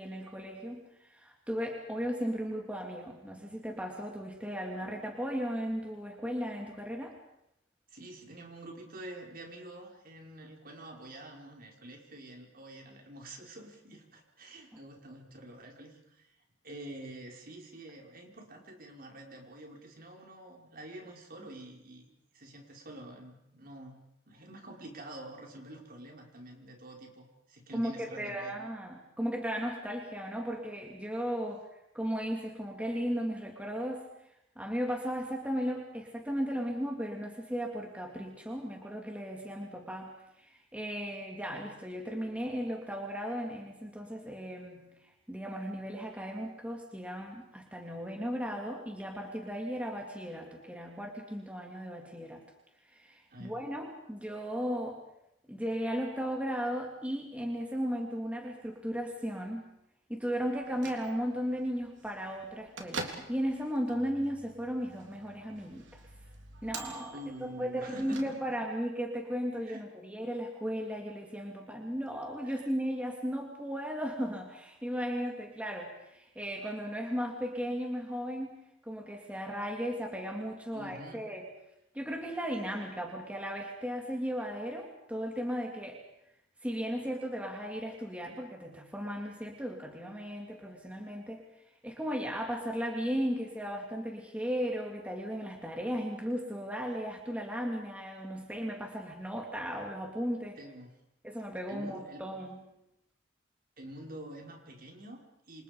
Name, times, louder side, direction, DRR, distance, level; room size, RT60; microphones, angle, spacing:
voice 1, 0.0-7.2 27.7-31.7 31.9-34.1 34.6-44.9 45.3-52.4 52.9-55.0 55.5-59.6 60.1-66.0 66.6-78.6 78.8-81.5 81.9-86.0 86.6-91.4 91.8-100.6 101.2-102.6, equal, 5° right, 1 dB, 3.0 m, -36 dB
voice 2, 7.9-16.4 16.6-28.6 53.3-53.7 67.1-68.3 69.7-69.9 72.4-72.7 80.7-81.2 100.6-100.9 101.7-102.2 103.8-105.6, right 1 dB, 50° right, 1 dB, 5.1 m, -47 dB
Bell / Microwave oven, 60.5-68.8, right 3 dB, 70° right, 3.7 m, -46 dB
29.0 x 27.0 x 5.2 m, 0.81 s
head